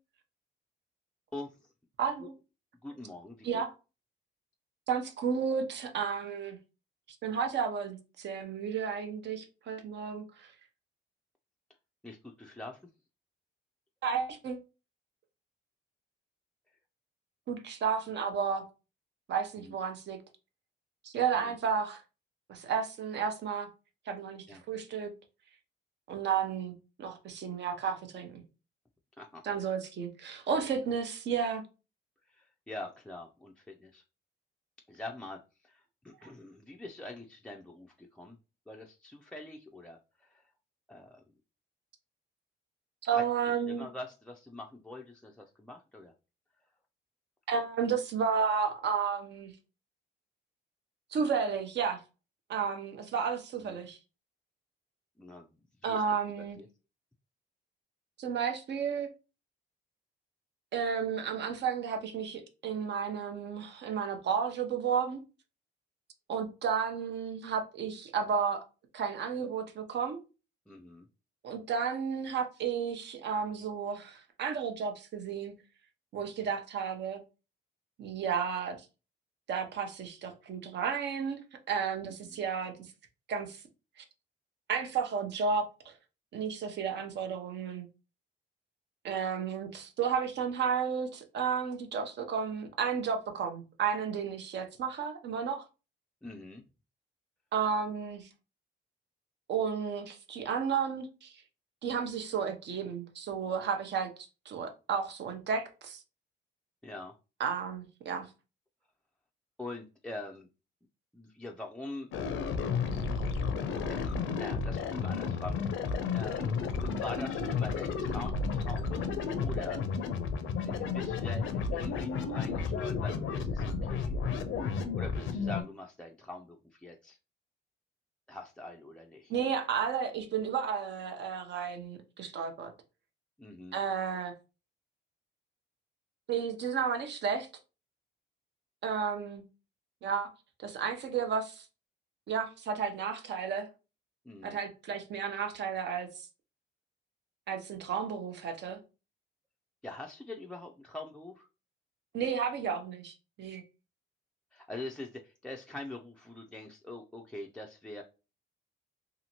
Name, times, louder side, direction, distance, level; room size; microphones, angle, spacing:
voice 1, 1.3-1.7 2.2-2.3 2.8-3.6 12.0-12.8 19.7-19.8 21.3-21.5 24.5-24.6 29.2-29.4 32.3-34.0 34.9-38.4 38.7-40.5 40.9-41.2 43.1-46.1 53.7-53.8 55.2-55.6 55.8-56.2 56.6-56.7 70.7-71.1 82.0-82.4 96.2-96.6 106.8-107.1 109.6-110.5 111.1-112.1 113.9-115.6 116.1-116.5 116.8-119.8 120.6-124.1 124.9-127.2 128.3-129.3 133.4-133.8 144.2-144.6 149.8-151.5 154.5-158.0, left 2 dB, 5° left, 0.3 m, -44 dB
voice 2, 2.0-2.3 3.4-3.7 4.9-6.6 7.2-10.5 14.0-14.6 17.5-18.6 19.3-20.2 21.0-22.0 22.5-23.7 24.1-25.1 26.1-28.4 29.4-31.6 43.0-43.9 47.5-49.5 51.1-52.0 52.5-54.0 55.8-56.6 58.2-59.1 60.7-65.2 66.3-68.7 68.9-70.2 71.4-75.5 76.1-77.2 78.0-78.8 79.5-81.4 81.7-82.7 83.3-83.6 84.0-84.1 84.7-85.9 86.3-87.9 89.0-95.6 97.5-98.3 99.5-101.4 101.8-104.1 104.5-106.0 107.4-108.3 129.3-132.7 133.7-134.3 136.3-137.5 138.8-139.4 140.0-140.3 140.6-141.7 142.3-143.7 144.4-146.3 147.5-148.8 152.1-153.6, right 6 dB, 60° right, 0.7 m, -32 dB
sound 1, 112.1-125.6, left 5 dB, 80° left, 0.5 m, -32 dB
2.8 x 2.5 x 2.8 m
cardioid pair, 90°, 20 cm